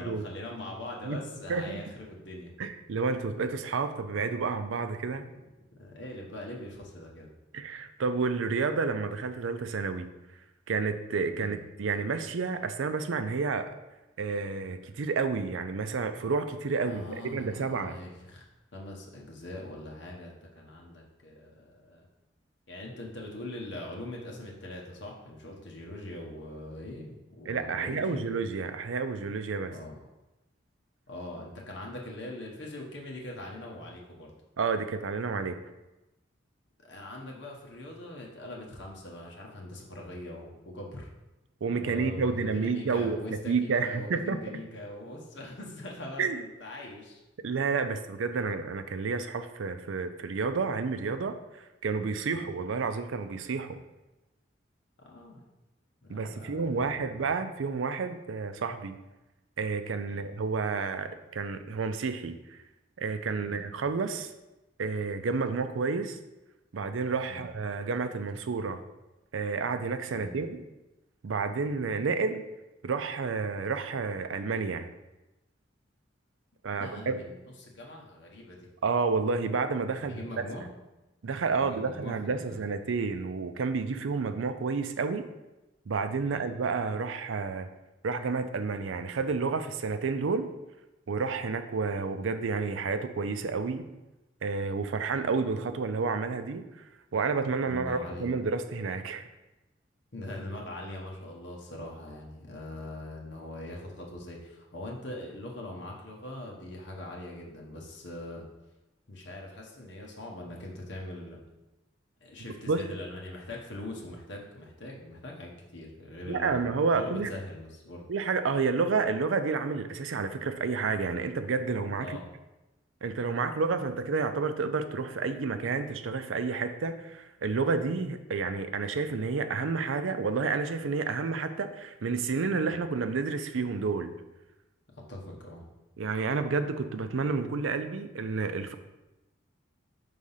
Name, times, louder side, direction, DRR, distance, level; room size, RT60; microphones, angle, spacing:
voice 1, 0.0-2.5 5.1-5.3 5.7-7.3 11.4-11.6 16.8-18.4 18.7-22.0 22.7-28.2 29.7-29.9 31.1-34.3 36.8-41.1 41.8-47.2 52.3-52.5 55.0-55.4 56.0-57.3 60.1-60.2 63.4-63.6 67.3-67.4 70.1-70.3 76.7-78.7 79.9-80.7 81.5-82.6 86.2-86.4 97.6-98.3 100.1-108.4 109.1-111.4 112.2-116.6 116.9-118.1 122.0-122.2 135.1-135.6, left 1 dB, 70° left, -1 dB, 1.2 m, -42 dB
voice 2, 1.5-1.8 2.6-5.2 7.5-10.1 10.7-13.7 14.2-17.9 27.5-29.7 34.6-35.6 41.6-44.4 46.2-46.4 47.4-51.4 51.8-53.8 56.1-59.0 59.6-62.6 63.0-64.3 64.8-66.2 66.7-68.8 69.3-70.6 71.2-72.4 72.8-74.9 76.6-77.2 78.8-80.4 81.2-85.2 85.9-87.7 88.0-90.5 91.1-93.8 94.4-96.6 97.1-99.2 112.7-112.8 116.3-117.3 118.1-122.2 123.0-134.1 136.0-138.8, right 4 dB, 90° right, 10 dB, 0.5 m, -30 dB
4.9 x 3.7 x 5.6 m, 1.0 s
head